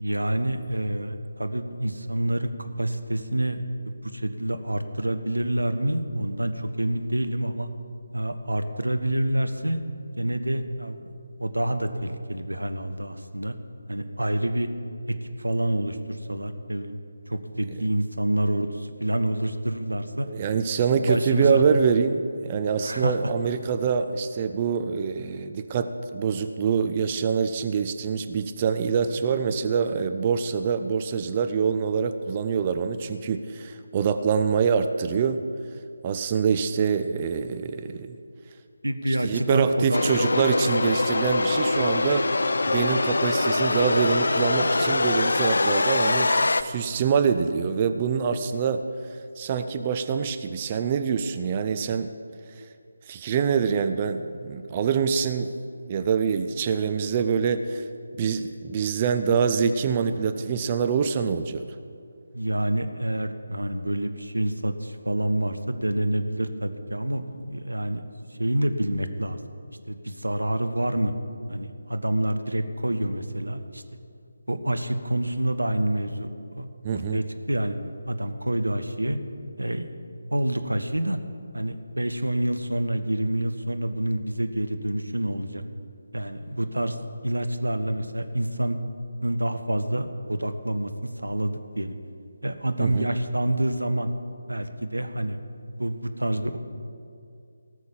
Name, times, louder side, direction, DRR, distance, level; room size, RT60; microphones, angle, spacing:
voice 1, 0.0-3.6 4.0-7.7 8.1-9.8 10.2-11.1 11.4-13.5 13.9-14.7 15.4-17.0 17.3-20.3 20.8-21.6 22.8-23.2 37.9-38.0 38.8-40.0 62.3-68.0 68.3-69.4 69.9-71.1 71.5-73.8 74.5-76.7 76.9-77.8 78.1-79.2 79.6-79.8 80.3-81.2 81.5-85.6 86.1-87.0 87.2-88.8 89.2-92.0 92.4-94.1 94.5-95.4 95.8-96.6, right 1 dB, 85° right, 8 dB, 1.1 m, -27 dB
voice 2, 20.2-35.4 36.0-38.2 39.1-46.3 46.6-48.9 49.4-52.1 53.1-55.5 55.8-57.8 58.2-61.6 76.8-77.2 92.8-93.1, right 6 dB, 25° right, 9 dB, 0.5 m, -25 dB
sound 1, 39.9-46.6, left 2 dB, 60° left, 0.6 m, -23 dB
18.0 x 6.3 x 7.3 m, 2.4 s
figure-of-eight pair, 155°, 0 cm